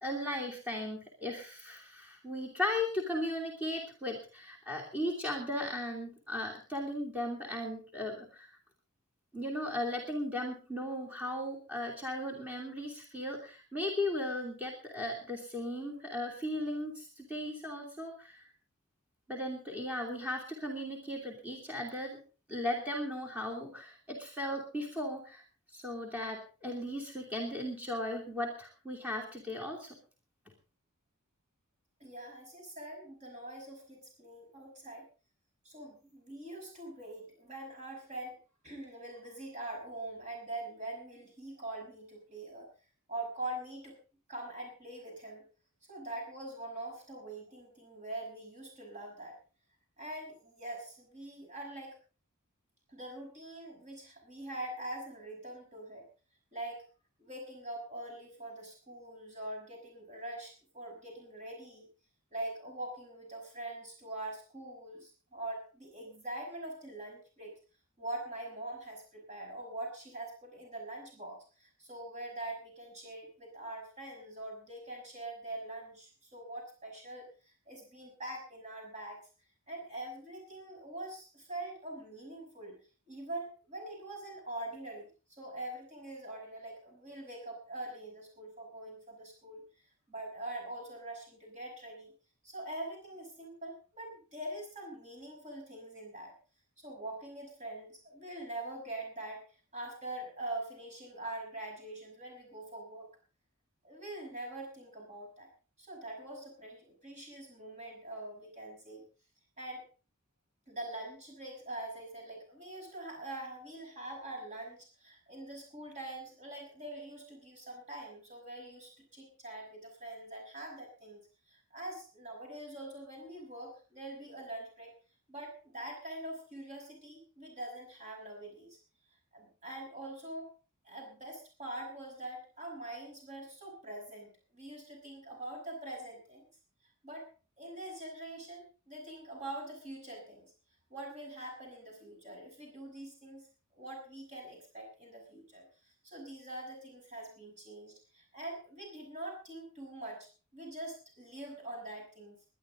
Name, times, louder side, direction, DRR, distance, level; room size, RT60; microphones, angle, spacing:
voice 1, 0.0-8.5 9.3-18.4 19.3-22.2 22.5-25.4 25.7-30.0, left 1 dB, 5° right, 0 dB, 2.9 m, -37 dB
voice 2, 32.0-35.1 35.6-38.4 38.6-42.7 43.1-43.9 44.3-45.4 45.9-49.4 50.0-52.0 52.9-56.0 56.5-56.9 57.2-61.9 62.3-67.5 68.0-79.2 79.7-82.8 83.1-89.6 90.1-92.1 92.4-96.3 96.8-103.1 103.8-105.5 105.8-109.0 109.6-109.8 110.7-121.2 121.5-124.9 125.3-128.8 129.3-130.5 130.8-136.5 137.0-137.3 137.6-140.5 140.9-143.5 143.7-145.7 146.0-152.4, right 1 dB, 30° right, 1 dB, 5.6 m, -44 dB
20.5 x 11.5 x 3.9 m, 0.35 s
head